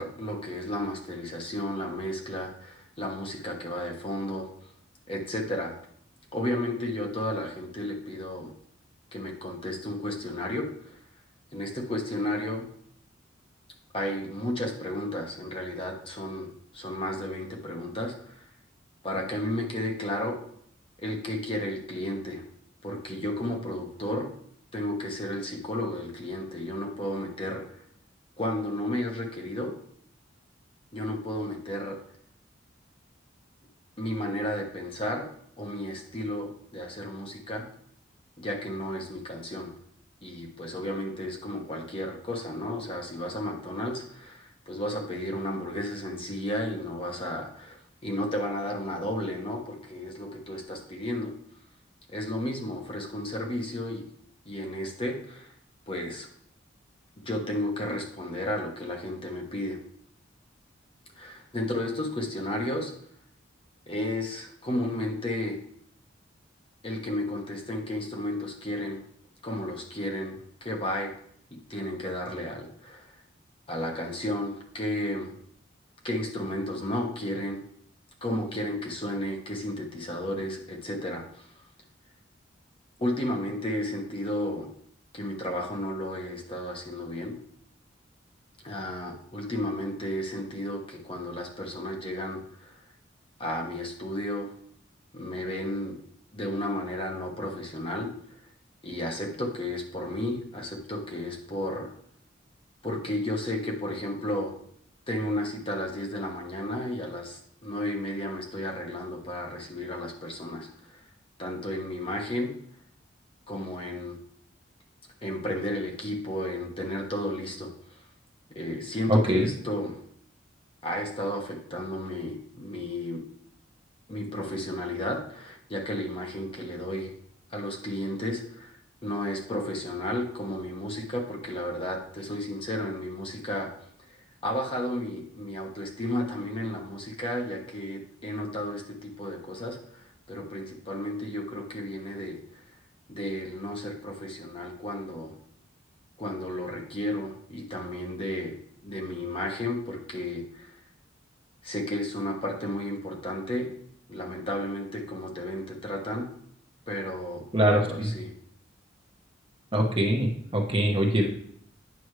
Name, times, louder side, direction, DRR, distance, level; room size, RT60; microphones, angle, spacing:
voice 1, 0.0-4.5 5.1-5.8 6.3-8.5 9.1-11.0 11.5-12.7 13.9-18.4 19.0-20.4 21.0-22.4 22.8-24.3 24.7-27.8 28.4-29.7 30.9-32.0 34.0-37.7 38.4-39.7 40.2-51.3 52.1-54.1 54.4-55.5 55.9-56.3 57.2-59.8 61.2-62.9 63.9-65.6 66.8-69.0 69.4-71.1 71.5-73.1 73.7-75.3 76.0-77.6 78.2-81.5 83.0-84.7 85.1-87.4 88.6-92.8 93.4-94.5 95.1-96.0 96.3-98.1 98.8-101.9 102.8-104.6 105.1-111.0 111.4-112.5 113.5-114.2 115.2-118.0 118.5-120.0 120.8-123.2 124.1-127.1 127.5-133.7 134.1-134.2 134.4-142.6 143.1-145.3 146.2-148.6 148.8-150.8 151.6-153.7 154.1-156.3 156.9-158.3, left 1 dB, 30° left, 1 dB, 1.2 m, -33 dB
voice 2, 119.1-119.5 157.5-158.1 159.7-161.3, equal, 25° right, 0 dB, 1.1 m, -23 dB
9.4 x 6.1 x 3.2 m, 0.65 s
head